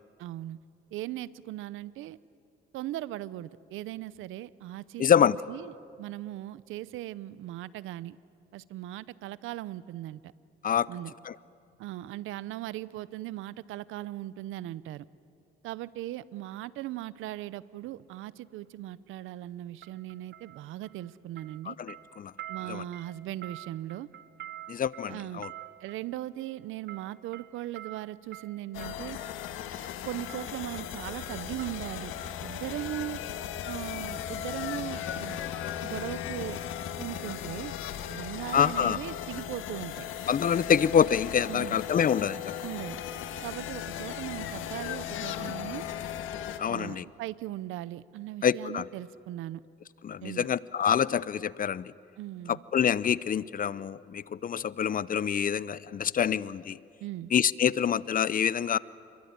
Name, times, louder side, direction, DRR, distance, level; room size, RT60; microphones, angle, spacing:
voice 1, 0.2-0.6 0.9-2.2 2.7-5.7 6.0-8.2 8.5-10.2 10.9-11.1 11.8-15.1 15.6-21.8 22.5-24.1 25.1-25.4 25.8-29.2 30.1-32.1 32.4-33.2 33.7-35.4 35.8-36.6 37.0-37.7 38.1-40.0 41.5-41.8 42.6-43.0 43.4-45.8 46.7-49.6 50.2-50.5 52.2-52.6 57.0-57.3, right 14 dB, 90° right, 19 dB, 0.7 m, -38 dB
voice 2, 5.0-5.4 10.6-10.9 11.2-11.3 21.7-22.3 22.7-22.8 24.7-25.5 38.5-39.0 40.3-42.6 46.6-47.0 48.4-48.9 50.0-51.9 52.5-56.8 57.3-58.8, left 8 dB, 45° left, 19 dB, 0.7 m, -26 dB
sound 1, 17.9-18.1 19.8-21.1 21.4-29.1 29.8-30.0 30.3-32.2 32.5-32.6, right 12 dB, 60° right, 1.0 m, -47 dB
sound 2, 28.7-46.6, left 10 dB, 90° left, 1.7 m, -37 dB
27.0 x 23.0 x 9.7 m, 2.4 s
cardioid pair, 90°, 20 cm